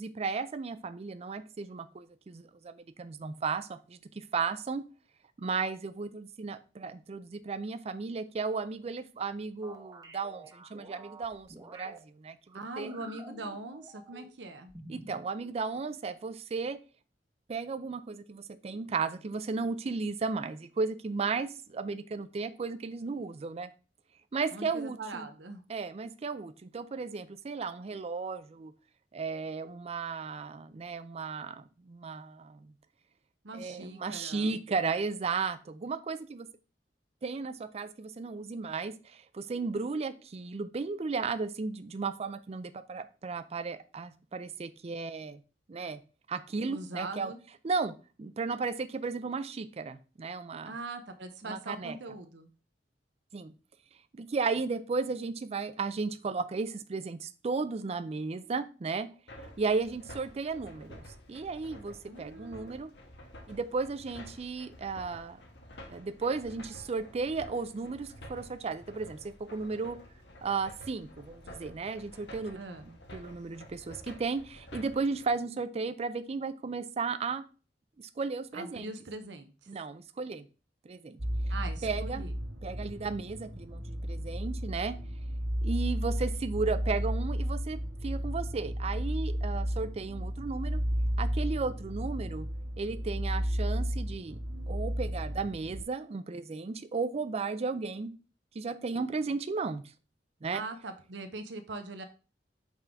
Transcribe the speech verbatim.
E para essa minha família, não é que seja uma coisa que os, os americanos não façam, acredito que façam, mas eu vou introduzir na, pra, introduzir para minha família, que é o amigo, elef, amigo da onça, a gente chama de amigo da onça no Brasil, né? Que você... Ah, o amigo da onça, como é que é? Então, o amigo da onça é você pega alguma coisa que você tem em casa que você não utiliza mais, e coisa que mais americano tem é coisa que eles não usam, né? Mas que é útil. Parada. É, mas que é útil. Então, por exemplo, sei lá, um relógio, é, uma, né, uma, uma, uma, é, xícara. uma xícara, exato. Alguma coisa que você tenha na sua casa que você não use mais, você embrulha aquilo, bem embrulhado, assim, de, de uma forma que não dê para parecer que é, né, aquilo, usado. Né, que é o... Não, para não parecer que é, por exemplo, uma xícara, né, uma Ah, tá, para disfarçar o conteúdo. Sim. Porque aí depois a gente vai, a gente coloca esses presentes todos na mesa, né? E aí a gente sorteia números. E aí você pega um número e depois a gente, uh, depois a gente sorteia os números que foram sorteados. Então, por exemplo, você ficou com o número cinco, uh, vamos dizer, né? A gente sorteia o número, ah. pelo número de pessoas que tem e depois a gente faz um sorteio para ver quem vai começar a escolher os presentes. Abrir os presentes. Não, escolher presente. Ah, pega, pega ali da mesa aquele monte de presente, né? E você segura, pega um e você fica com você. Aí uh, sorteia um outro número. Aquele outro número, ele tem a chance de ou pegar da mesa um presente ou roubar de alguém que já tenha um presente em mãos, né? Ah, tá. De repente ele pode olhar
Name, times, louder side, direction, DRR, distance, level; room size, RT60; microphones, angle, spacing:
voice 1, 0.0-4.8 5.4-12.9 14.9-16.8 17.5-23.7 24.3-25.3 25.7-28.7 29.1-32.7 33.5-36.5 37.2-45.4 45.7-46.0 46.3-47.3 47.6-50.7 51.5-52.0 53.3-53.5 54.1-59.1 59.6-62.9 63.5-65.4 65.9-70.0 70.4-72.6 73.1-77.4 78.2-78.9 79.7-80.5 80.8-81.2 81.8-82.2 82.6-85.0 85.6-90.8 91.2-92.5 92.8-94.4 94.7-98.1 98.5-99.8 100.4-100.6, right 4 dB, 35° right, 12 dB, 0.4 m, -35 dB
Droid Communications, 9.6-12.0 12.5-14.4 14.7-15.2, right 2 dB, 20° right, 0.9 m, -50 dB
voice 2, 12.5-14.7 24.5-25.6 33.4-34.6 46.7-47.4 50.6-52.5 62.0-62.9 72.5-72.9 78.5-79.7 81.5-82.3 100.5-102.0, right 2 dB, 85° right, 7 dB, 0.8 m, -42 dB
sound 1, 59.3-75.3, equal, 70° left, 1.4 m, -50 dB
sound 2, 81.2-95.8, equal, 70° right, 2.1 m, -33 dB
5.5 x 3.8 x 4.6 m, 0.35 s
head